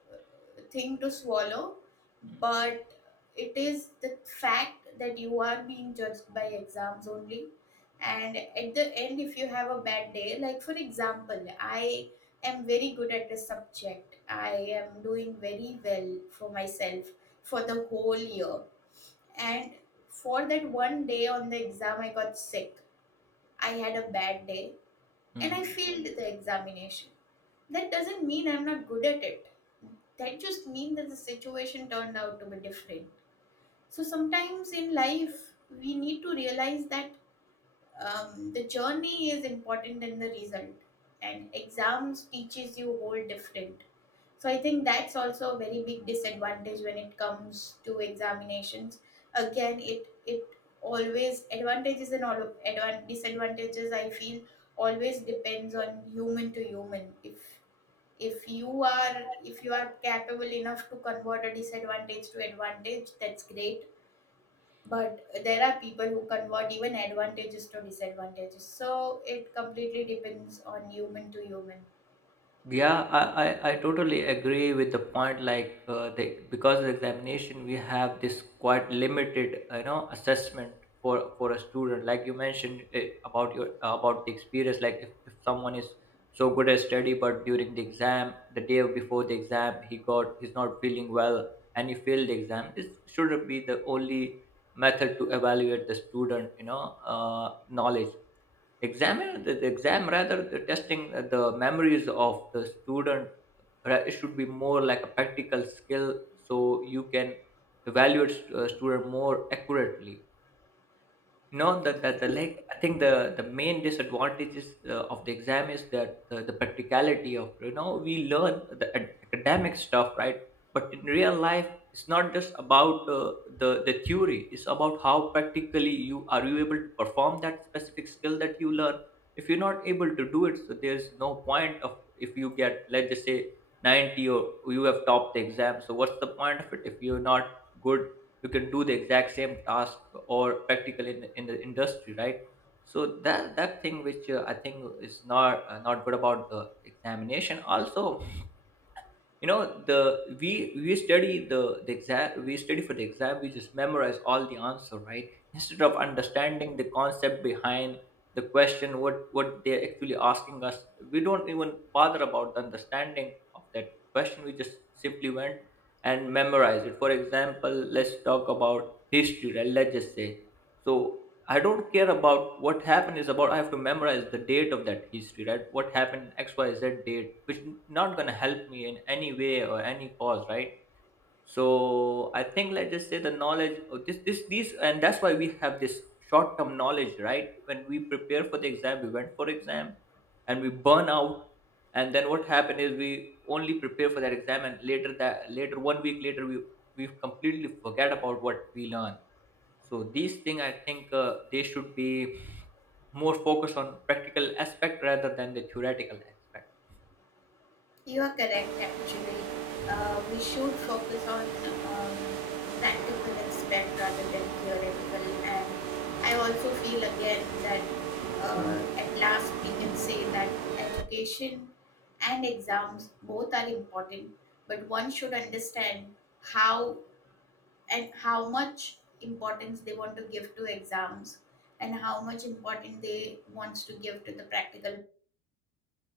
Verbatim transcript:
thing to swallow, but it is the fact that you are being judged by exams only. And at the end, if you have a bad day, like for example, I am very good at a subject, I am doing very well for myself for the whole year, and for that one day on the exam I got sick, I had a bad day, and I Hmm. failed the examination. That doesn't mean I'm not good at it. That just means that the situation turned out to be different. So sometimes in life, we need to realize that um, the journey is important than the result, and exams teaches you whole different. So I think that's also a very big disadvantage when it comes to examinations. Again, it it always advantages and all advan- disadvantages, I feel, always depends on human to human. If if you are if you are capable enough to convert a disadvantage to advantage, that's great. But there are people who convert even advantages to disadvantages, so it completely depends on human to human. Yeah, I, I, I totally agree with the point. Like, uh, they, because of the examination, we have this quite limited, you know, assessment for for a student. Like you mentioned uh, about your about the experience. Like, if, if someone is so good at study, but during the exam, the day before the exam, he got he's not feeling well, and he failed the exam. This shouldn't be the only method to evaluate the student, you know, uh, knowledge. Examine the, the exam, rather the testing uh, the memories of the student. Ra- it should be more like a practical skill, so you can evaluate st- uh, student more accurately. No, that that the like I think the the main disadvantages uh, of the exam is that the, the practicality of, you know, we learn the ad- academic stuff, right? But in real life, it's not just about uh, the the theory. It's about how practically you are you able to perform that specific skill that you learn. If you're not able to do it, so there's no point of, if you get, let's just say, ninety, or you have topped the exam. So what's the point of it if you're not good? You can do the exact same task or practical in the, in the industry, right? So that that thing which uh, I think is not uh, not good about the examination. Also, you know, the we we study the the exam, we study for the exam, we just memorize all the answer, right? Instead of understanding the concept behind the question, what what they're actually asking us. We don't even bother about the understanding of that question. We just simply went and memorize it. For example, let's talk about history, right? Let's just say, so I don't care about what happened, is about I have to memorize the date of that history, right? What happened X Y Z date, which n- not gonna help me in any way or any cause, right? So I think, let's just say, the knowledge of this this these, and that's why we have this short term knowledge, right? When we prepare for the exam, we went for exam and we burn out, and then what happened is we only prepare for that exam, and later that later one week later we we completely forget about what we learned. So these things, I think, uh, they should be more focused on practical aspect rather than the theoretical aspect. You are correct, actually. Uh, we should focus on um, practical aspect rather than theoretical. And I also feel again that uh, at last we can say that education and exams both are important, but one should understand how and how much importance they want to give to exams and how much importance they wants to give to the practical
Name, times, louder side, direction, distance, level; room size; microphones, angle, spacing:
voice 1, 0.7-1.7 2.2-2.8 3.4-7.5 8.0-12.0 12.4-14.0 14.3-17.0 17.5-18.6 19.3-19.7 20.2-22.6 23.6-24.7 25.4-27.0 27.7-29.3 29.8-29.9 30.2-33.1 34.0-35.3 35.7-37.0 37.9-40.7 41.2-43.8 44.4-48.9 49.3-50.0 50.3-50.4 50.8-54.4 54.8-57.1 58.2-63.7 64.9-71.8 112.2-112.4 208.1-209.4 209.9-212.4 212.8-215.8 216.2-217.8 218.4-220.5 220.8-221.7 222.2-224.3 224.7-226.1 226.4-227.0 227.9-228.9 229.2-231.3 231.8-235.0, left 3 dB, 10° left, 1.9 m, -33 dB
voice 2, 72.6-80.7 81.0-85.1 85.5-85.9 86.4-94.4 94.8-98.1 98.8-103.3 103.8-106.2 106.5-107.4 107.9-110.2 111.5-120.4 120.7-129.0 129.4-133.5 133.8-138.1 138.4-142.4 142.9-146.7 147.0-148.4 149.0-149.1 149.4-155.3 155.5-158.0 158.4-163.3 163.7-163.8 164.1-165.6 166.0-170.3 170.9-180.7 181.5-186.0 186.3-189.9 190.5-191.4 191.9-196.6 197.0-199.2 199.9-202.6 203.1-206.2 209.8-210.0, right 1 dB, 5° right, 0.7 m, -29 dB
sound 1, 208.5-221.0, right 9 dB, 70° right, 1.0 m, -35 dB
4.9 x 4.6 x 2.3 m
supercardioid pair, 105°, 30 cm